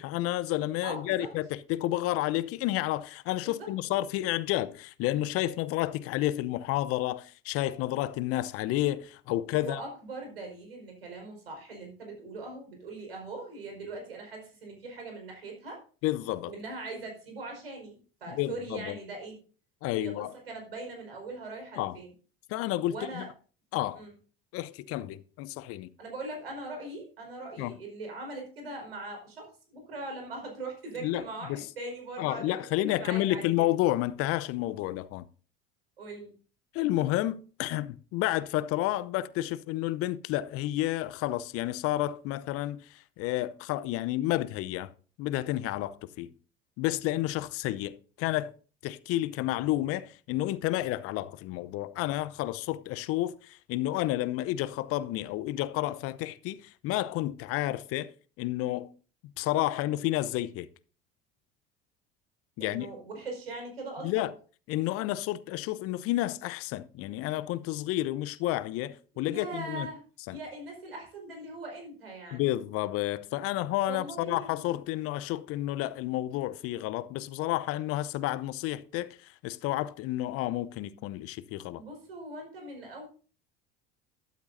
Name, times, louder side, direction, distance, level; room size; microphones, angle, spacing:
voice 1, 0.0-9.8 16.0-16.5 18.3-19.0 19.8-20.3 21.8-22.0 22.5-23.2 23.7-24.0 24.5-25.9 27.6-27.8 31.0-31.6 32.2-35.2 36.7-44.9 45.2-46.3 46.8-48.5 48.8-58.1 58.4-58.9 59.4-60.7 62.6-62.9 64.0-64.3 64.7-69.9 70.3-70.4 72.3-81.8, left 15 dB, 50° left, 0.8 m, -30 dB
voice 2, 0.8-1.3 3.4-3.7 9.5-15.8 16.5-19.4 20.0-22.1 22.9-23.3 23.9-24.1 26.0-33.7 36.0-36.3 62.6-64.1 69.1-70.0 70.3-72.4 73.8-74.7 81.7-83.1, right 2 dB, 85° right, 5.1 m, -41 dB
13.0 x 12.0 x 2.7 m
figure-of-eight pair, 65°, 29 cm